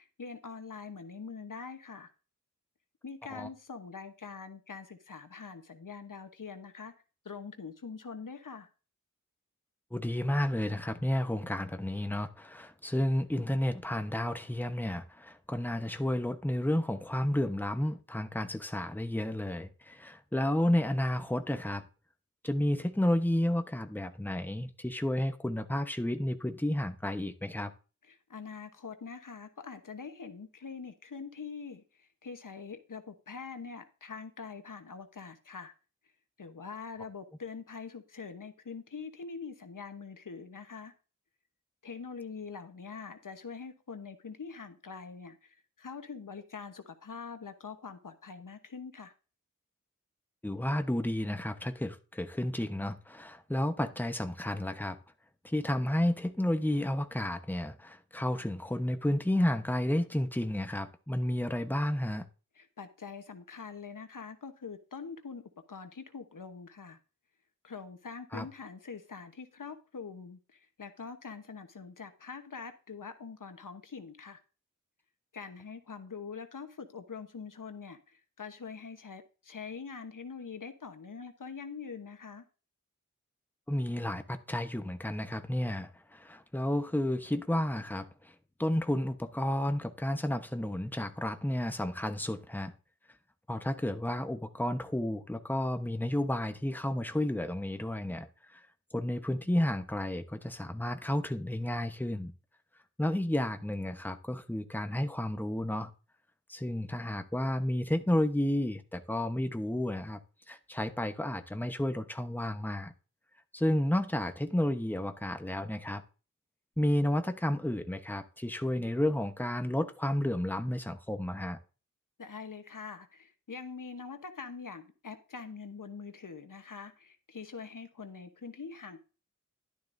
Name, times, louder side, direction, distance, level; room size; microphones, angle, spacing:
voice 1, 0.0-2.1 3.0-6.9 7.2-8.7 28.1-35.7 36.4-40.9 41.8-49.1 62.6-67.0 67.6-74.4 75.3-82.4 122.2-129.0, left 5 dB, 85° left, 1.1 m, -44 dB
voice 2, 9.9-21.8 22.4-27.7 50.4-55.0 55.4-62.2 68.3-68.5 83.7-88.3 88.6-92.7 93.5-98.6 98.9-102.3 103.0-105.9 106.5-110.2 110.5-112.9 113.5-116.0 116.8-121.6, left 1 dB, 5° left, 1.0 m, -31 dB
11.5 x 10.5 x 2.6 m
wide cardioid pair, 55°, 31 cm